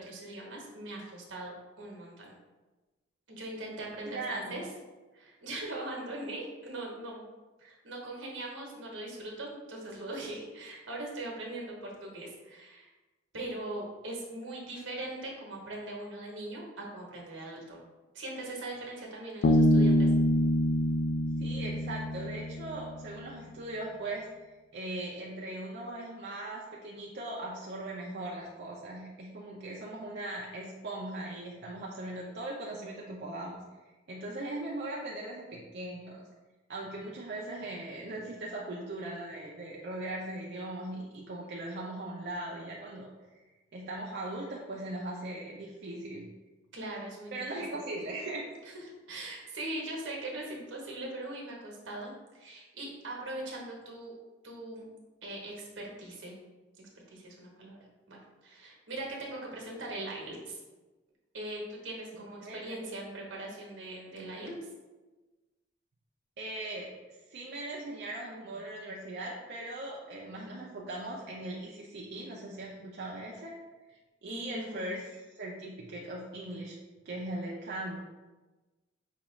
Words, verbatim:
otros idiomas me ha costado un montón. Yo intenté aprender Claro. francés, ya lo abandoné, no no no congeniamos, no lo disfruto, entonces lo dejé. Ahora estoy aprendiendo portugués, pero es muy diferente cómo aprende uno de niño a cómo aprende de adulto. ¿Sientes esa diferencia también en los estudiantes? Sí, exacto. De hecho, según los estudios, pues, eh, entre uno es más pequeñito, absorbe mejor las cosas. Es como que somos una esponja y estamos absorbiendo todo el conocimiento que podamos. Entonces es mejor aprender desde pequeños, aunque muchas veces eh, no existe esa cultura, ¿no? de, de rodearse de idiomas y, y como que lo dejamos a un lado. Y ya cuando estamos adultos, pues se nos hace difícil. Claro, es muy Pero no es difícil. imposible. Sí, yo sé que no es imposible, pero uy, me ha costado. Y aprovechando tu tu, eh, expertise, expertise es una palabra. Bueno, mira que tengo que presentar el I E L T S. Eh, ¿tú tienes como Ok. experiencia en preparación de del I E L T S? Eh, sí me lo enseñaron en un módulo de la universidad, pero eh, más nos enfocamos en el E C C E, no sé si has escuchado de ese, y el No. First Certificate of English, que es el ECAM.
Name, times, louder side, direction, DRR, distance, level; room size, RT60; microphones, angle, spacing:
voice 1, 0.0-2.3 3.3-4.7 5.1-7.2 7.6-12.9 13.3-17.8 18.1-20.1 46.7-47.4 48.7-54.1 54.4-54.9 55.2-56.3 56.8-57.8 58.1-60.6 61.3-64.5 74.3-75.0, right 1 dB, 85° right, -2 dB, 1.0 m, -41 dB
voice 2, 4.1-4.6 21.4-33.6 34.1-36.2 36.7-43.1 43.7-46.3 47.3-48.4 62.4-62.8 66.4-66.9 67.3-73.6 74.2-76.8 77.1-78.0, right 1 dB, 55° right, -3 dB, 0.4 m, -39 dB
Bass guitar, 19.4-23.0, left 1 dB, 65° left, 0.3 m, -25 dB
4.9 x 2.3 x 3.0 m, 1.2 s
head